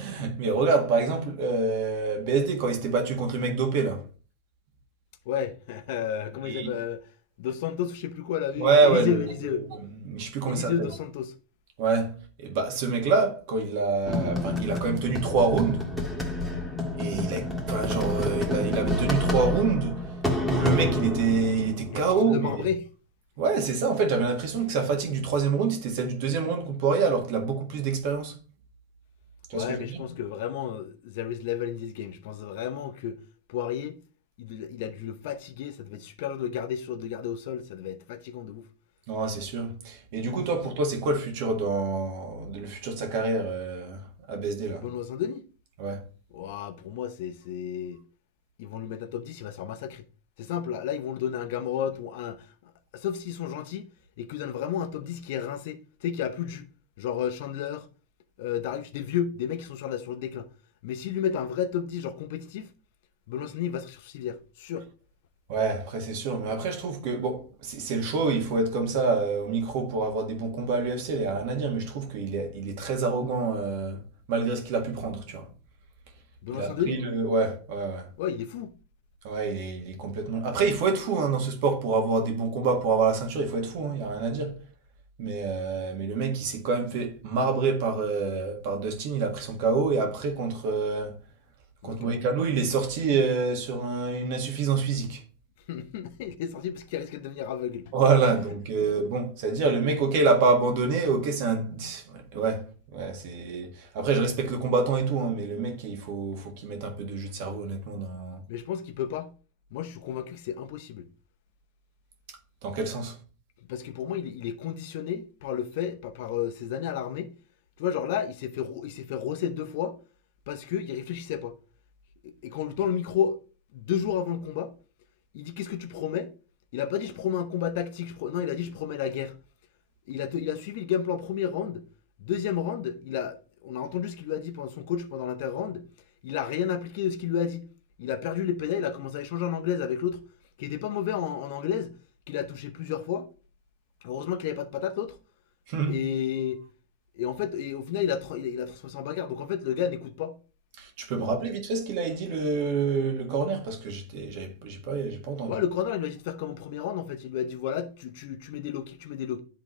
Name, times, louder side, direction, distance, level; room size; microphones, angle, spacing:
voice 1, 0.0-4.0 6.5-6.7 8.6-9.3 9.7-10.9 11.8-15.9 16.9-20.0 20.5-22.7 23.4-28.4 29.5-30.1 39.1-44.8 45.8-46.0 65.5-74.0 74.3-75.5 76.5-78.1 79.2-84.6 85.2-91.2 91.8-95.2 97.9-108.4 112.6-113.2 145.7-146.0 150.8-155.6, right 4 dB, 65° right, 1.7 m, -27 dB
voice 2, 5.3-7.0 7.4-9.6 10.4-11.3 21.9-22.8 29.5-33.2 33.5-34.0 34.4-38.7 44.7-45.4 46.3-48.0 48.6-50.0 50.4-52.5 52.9-53.9 54.2-56.7 57.0-57.9 58.4-60.4 60.8-62.7 63.3-64.9 76.4-77.0 78.2-78.7 91.8-92.2 95.7-97.9 108.5-109.3 109.7-111.1 113.7-117.3 117.8-119.9 120.5-121.5 122.2-123.4 123.7-124.7 125.3-126.3 126.7-129.3 130.1-131.8 132.2-135.8 136.2-137.7 138.0-140.2 140.6-141.9 142.3-143.3 144.0-145.2 145.9-146.6 147.1-150.4 151.2-151.3 155.5-159.4, left 9 dB, 70° left, 0.8 m, -31 dB
sound 1, 14.0-22.1, left 1 dB, ahead, 1.5 m, -29 dB
10.0 x 3.8 x 3.1 m
supercardioid pair, 135°, 0 cm